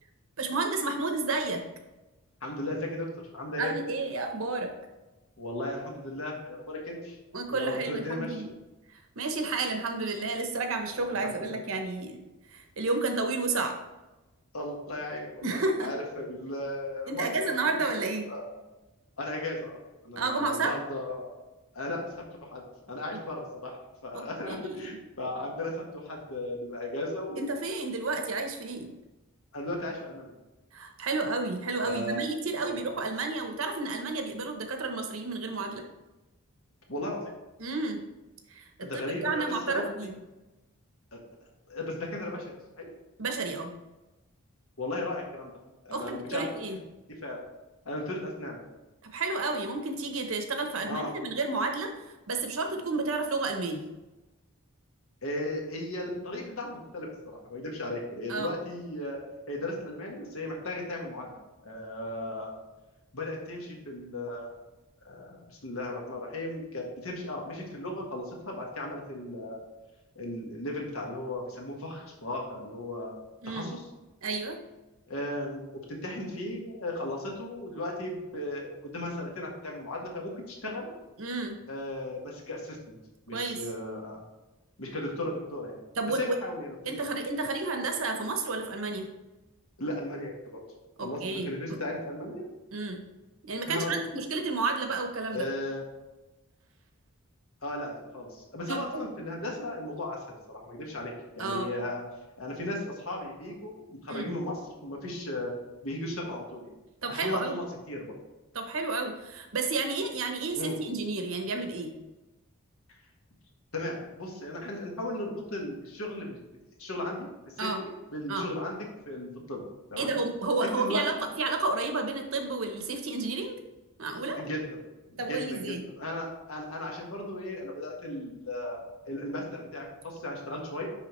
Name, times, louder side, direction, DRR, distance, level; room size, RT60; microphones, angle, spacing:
voice 1, 0.4-1.6 3.6-4.7 7.3-8.5 8.9-12.2 12.5-13.8 15.4-15.9 17.1-18.3 20.2-20.7 24.1-25.0 27.4-28.9 30.7-35.8 37.6-38.0 38.5-38.6 38.9-40.1 43.2-43.7 45.9-46.8 49.1-53.8 58.3-58.5 73.4-73.7 74.2-74.6 81.2-81.6 83.3-83.6 86.0-86.4 86.9-89.1 91.0-91.5 92.7-93.0 93.4-95.5 98.7-99.0 101.4-101.7 104.1-104.3 107.0-107.6 108.5-111.9 117.6-117.8 118.3-118.5 120.0-123.6 124.0-124.4 125.2-125.8, right 3 dB, 65° right, 4 dB, 0.9 m, -31 dB
voice 2, 2.4-3.1 3.3-3.7 5.4-7.2 7.5-8.4 11.2-11.6 14.5-18.5 19.2-19.8 20.0-21.3 21.7-23.8 24.0-27.6 29.5-30.3 31.8-32.2 36.9-37.3 38.8-39.9 41.1-41.2 41.7-42.9 44.8-45.5 45.8-46.8 47.2-47.4 47.8-48.6 50.8-51.1 55.2-62.6 63.1-64.5 65.0-69.6 70.1-73.2 73.4-73.9 75.1-80.9 81.7-82.9 83.3-84.2 84.8-85.8 86.2-86.7 89.8-90.6 91.0-92.4 93.7-93.9 95.3-95.8 97.6-102.0 102.4-105.5 105.8-106.7 107.1-108.1 110.5-110.8 113.7-116.4 116.8-119.6 119.9-120.1 120.6-121.2 124.4-124.8 125.1-128.8 129.1-130.9, left 1 dB, 65° left, -1 dB, 1.6 m, -36 dB
10.0 x 3.6 x 3.1 m, 1.0 s
head